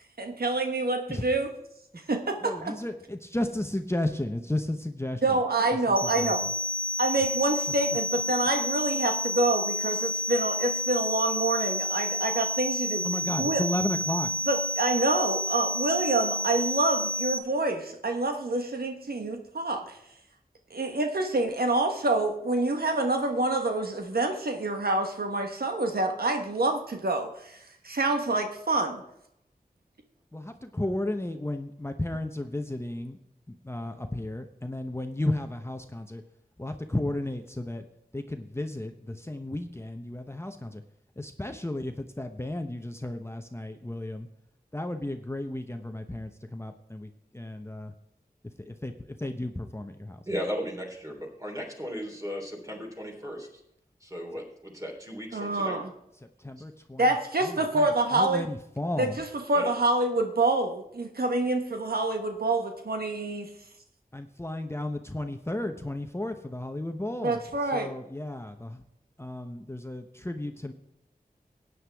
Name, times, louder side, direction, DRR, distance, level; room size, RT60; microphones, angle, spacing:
voice 1, 0.2-1.5 2.1-2.7 5.2-6.4 7.0-13.0 13.4-13.6 14.5-19.9 20.7-27.6 27.8-29.0 55.3-55.9 57.0-58.5 59.0-59.1 59.5-63.5 67.2-67.9, right 2 dB, 80° right, 4 dB, 1.3 m, -27 dB
voice 2, 2.4-5.4 5.7-6.5 13.0-14.3 30.3-33.2 33.5-36.2 36.6-37.8 38.1-40.8 41.2-44.3 44.7-47.9 48.6-50.2 56.2-59.2 64.1-68.8 69.2-70.7, left 1 dB, 15° left, 6 dB, 0.8 m, -34 dB
sound 1, 6.0-17.4, left 1 dB, 65° left, 1.4 m, -30 dB
voice 3, 50.3-53.5 54.0-54.4 54.7-55.8 56.6-56.7 59.5-59.7, equal, 20° right, 0 dB, 3.6 m, -36 dB
16.0 x 9.4 x 3.5 m, 0.78 s
wide cardioid pair, 60°, 16 cm